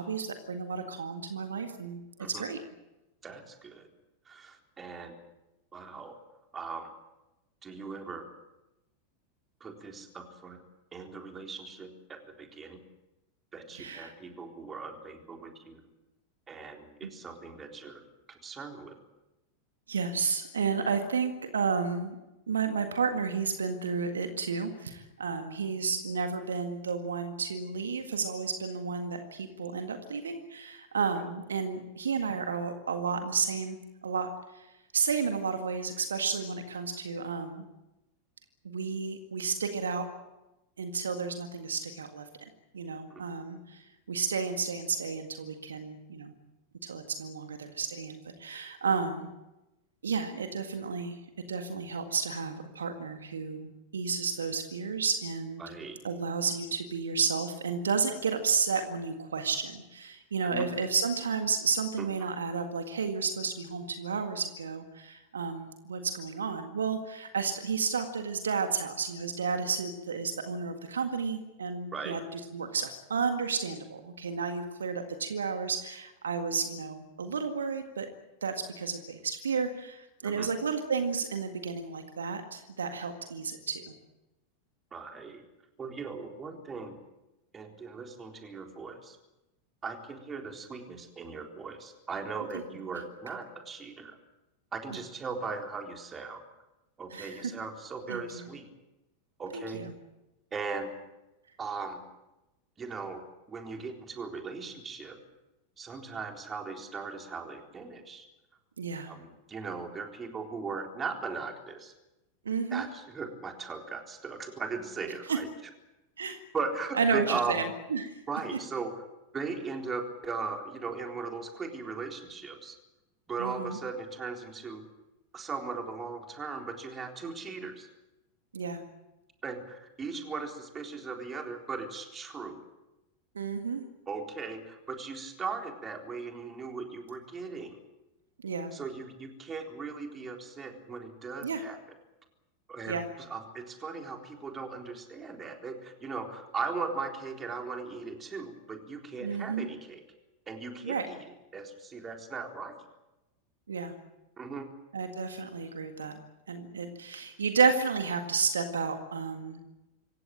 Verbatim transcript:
hobbies that bring a lot of calm to my life, and it's Mhm. great. That's good. And wow, um, do you ever put this up front in the relationship at the beginning that you have people who are unfaithful with you and it's something that you're concerned with? Yes, and I think, um, my my partner, he's been through it too. Um, he's never been the one to leave, has always been the one that people end up leaving. Okay. Um, and he and I are a, a lot the same, a lot same in a lot of ways, especially when it comes to um, we we stick it out until there's nothing to stick out left in. You know, Mhm. um, we stay and stay and stay until we can, you know, until it's no longer there to stay in. But um, yeah, it definitely it definitely helps to have a partner who eases those fears and Right. allows you to be yourself and doesn't get upset when you question. You know, if if sometimes something may not add up, like, "Hey, you're supposed to be home two hours ago. Um, what's going on?" Well, I st- he stopped at his dad's house. You know, his dad is his, the, is the owner of the company, and he Right. had to do some work stuff. Understandable. Okay, now you've cleared up the two hours. I was, you know, a little worried, but that's because I faced fear, and it was, Mhm. like, little things in the beginning like that, that helped ease it too. Right. Well, you know, one thing, and in listening to your voice, I can hear the sweetness in your voice. I know Okay. that you are not a cheater. I can just Oh, tell by how you sound. Okay, you sound so very thank you. sweet. Thank Okay, you. and um, you know, when you get into a relationship, sometimes how they start is how they finish. Yeah. Um, you know, there are people who are not monogamous. Mhm. Gosh, my tongue got stuck. I didn't say it right. But I know they, what you're um, saying. right. So they end up, uh, you know, in one of those quickie relationships. But all of a Mhm. sudden, it turns into somewhat of a long term. But you have two cheaters, Yeah. and each one is suspicious of the other. But it's true, Mhm. okay? But you started that way, and you knew what you were getting. Yeah. So you you can't really be upset when it does Yeah. happen. And Yeah. uh, it's funny how people don't understand that. They, you know, I want my cake and I want to eat it too, but you can't have Mhm. any cake and you can't Right. eat it. That's see, that's not right. Yeah. Hmm. I definitely agree with that, and it you definitely have to step out, um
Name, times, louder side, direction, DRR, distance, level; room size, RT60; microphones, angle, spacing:
voice 1, 0.0-2.0 2.3-2.6 13.7-14.1 17.0-17.1 19.9-22.2 22.5-33.8 34.0-34.3 34.5-34.7 34.9-37.6 38.6-40.1 40.8-42.3 42.7-46.3 46.8-49.3 50.0-51.2 51.5-55.6 56.0-78.1 78.4-83.8 94.9-95.0 97.1-97.5 98.1-98.5 99.5-99.9 108.8-109.1 112.5-112.8 115.3-115.4 116.2-116.4 117.0-118.1 123.4-123.8 128.5-128.8 133.4-133.8 138.4-138.7 141.4-141.6 142.9-143.1 149.2-149.7 150.8-151.1 153.7-153.9 154.9-156.2 156.5-159.6, right 5 dB, 70° right, 7 dB, 1.9 m, -32 dB
voice 2, 3.2-3.9 4.3-5.2 5.7-6.2 6.5-6.9 7.6-8.3 9.6-10.6 10.9-12.8 13.5-15.8 16.5-18.0 18.3-19.0 31.1-31.2 43.1-43.2 55.6-56.0 60.4-60.7 62.0-62.3 71.9-72.2 80.2-80.5 84.9-85.4 85.8-86.9 87.5-89.2 89.8-94.2 94.7-96.4 97.0-98.7 99.4-99.8 100.5-100.9 101.6-102.0 102.8-103.2 103.5-105.2 105.8-108.3 109.1-111.9 112.7-115.5 116.5-117.6 118.3-119.0 119.3-122.8 123.3-124.8 125.3-127.9 129.4-132.6 134.1-137.8 138.7-141.8 142.7-150.0 150.5-151.2 151.5-152.8 154.4-154.7, right 4 dB, 20° right, 3 dB, 4.0 m, -38 dB
26.0 x 16.0 x 8.8 m, 0.98 s
figure-of-eight pair, 85°, 0 cm